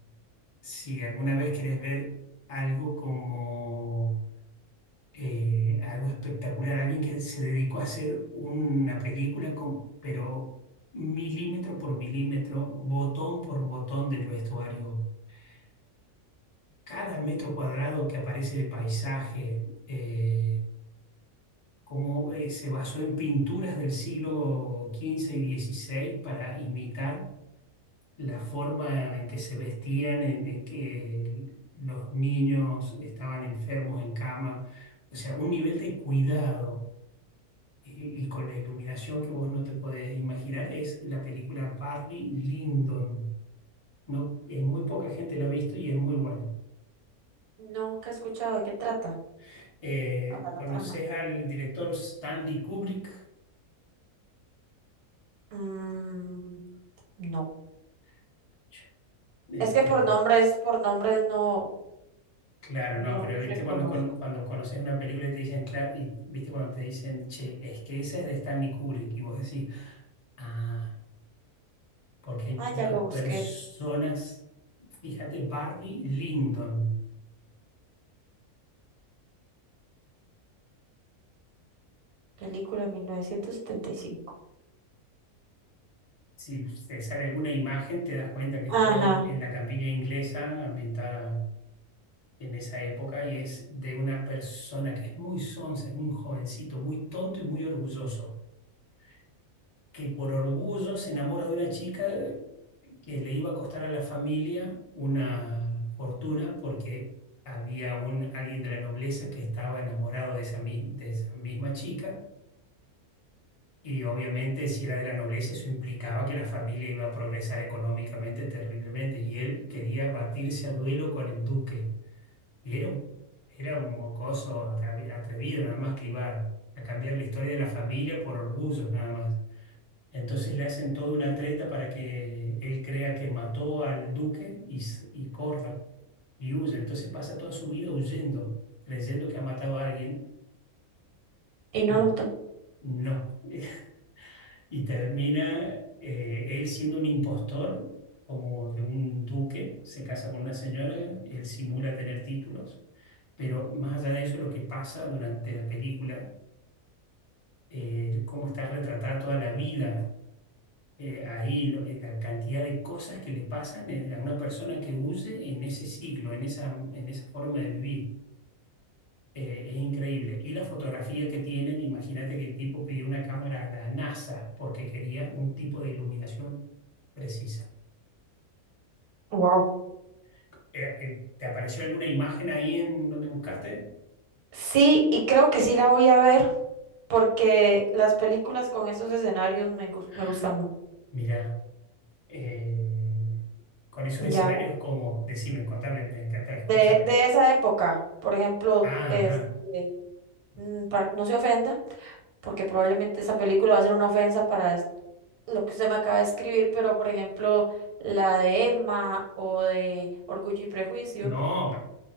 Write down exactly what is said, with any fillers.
Si alguna vez querés ver algo como eh, algo espectacular, alguien que se dedicó a hacer una película con, pero milímetro por milímetro, botón por botón del vestuario, cada metro cuadrado que aparece de paisaje, eh, cómo eh, se basó en pinturas del siglo quince y dieciséis para imitar la forma en que se vestían, en, en que los niños estaban enfermos en cama, o sea, un nivel de cuidado y, y con la iluminación que vos no te podés imaginar, es la película Barry Lyndon. No, eh, muy poca gente la ha visto y es muy buena. Nunca he escuchado de qué trata. Eh, Para la trama. ¿conoces al director Stanley Kubrick? Mm, no. Es que por Eh, nombres, por nombres no, Claro, no, no pero viste cuando, cuando, reconozco. cuando conoces una película y te dicen, claro, y viste cuando te dicen, che, es que esa es de Stanley Kubrick, y vos decís, ah, porque hay, Ah, ya lo claro, busqué. personas, fíjate, Barry Lyndon, Película mil novecientos setenta y cinco. si te sale alguna imagen te das cuenta que es todo Ajá. en la campiña inglesa, ambientada en esa época, y es de una persona que es muy sonsa, es un jovencito, muy tonto y muy orgulloso, que por orgullo se enamora de una chica que le iba a costar a la familia una fortuna porque había un, alguien de la nobleza que estaba enamorado de esa, de esa misma chica, y obviamente si era de la nobleza eso implicaba que la familia iba a progresar económicamente terriblemente, y él quería batirse a duelo con el duque. Y era, un- era un mocoso atrevido, nada más que iba a cambiar la historia de la familia por orgullo, nada más. Entonces le hacen toda una treta para que él crea que mató al duque y, y corra y huye. Entonces pasa toda su vida huyendo, creyendo que ha matado a alguien. Y Y no, t- no. Y termina eh, él siendo un impostor, como de un duque, se casa con una señora, él simula tener títulos, pero más allá de eso, lo que pasa durante la película, eh, cómo está retratada toda la vida, eh, ahí lo- la cantidad de cosas que le pasan a una persona que huye en ese siglo, en esa, en esa forma de vivir. Eh, es increíble. Y la fotografía que tienen, imagínate que el tipo pidió una cámara a la NASA porque quería un tipo de iluminación precisa. wow. Eh, eh, ¿te apareció alguna imagen ahí en donde buscaste? Sí, y creo que sí la voy a ver porque las películas con esos escenarios me, gus- me gustan mucho. Mira, eh, con esos Ya. escenarios, como, decime, contame, me encanta De, escuchar. de esa época, por ejemplo, Ah, ajá. este, mm, para que no se ofenda, porque probablemente esa película va a ser una ofensa para es- lo que usted me acaba de escribir, pero por ejemplo, la de Emma o de Orgullo y Prejuicio. No,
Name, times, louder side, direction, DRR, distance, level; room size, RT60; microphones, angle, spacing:
voice 1, 0.6-2.1 2.5-4.2 5.1-10.5 10.9-15.6 16.9-20.6 21.9-27.3 28.2-36.9 37.8-43.3 44.1-46.5 49.4-53.2 58.7-58.8 59.5-60.1 62.6-70.0 70.4-70.9 72.2-74.4 75.0-77.0 86.4-91.5 92.4-98.3 99.0-99.2 99.9-102.4 102.8-107.1 107.4-112.2 113.8-121.9 122.6-123.0 123.5-129.7 130.1-135.8 136.4-138.5 138.9-140.2 141.9-142.0 142.8-143.9 144.2-147.9 148.3-156.3 157.7-160.1 161.0-168.1 169.3-176.6 177.2-177.7 180.3-180.4 180.7-183.9 190.1-190.5 191.1-191.5 192.3-193.4 193.9-197.0 198.8-199.5 211.2-211.8, right 1 dB, 35° left, -4 dB, 0.6 m, -32 dB
voice 2, 47.6-49.1 50.4-51.0 55.5-56.6 57.2-57.4 59.7-61.7 63.0-63.3 63.7-63.9 72.6-73.4 82.4-84.1 88.7-89.2 141.7-142.2 179.3-179.6 184.5-186.5 187.1-190.6 194.2-194.6 196.7-198.8 199.1-199.3 199.7-199.9 200.6-202.2 202.4-204.8 205.5-207.6 208.0-211.3, right 4 dB, 80° right, -2 dB, 1.2 m, -24 dB
2.5 x 2.2 x 2.6 m, 0.86 s
omnidirectional pair, 1.6 m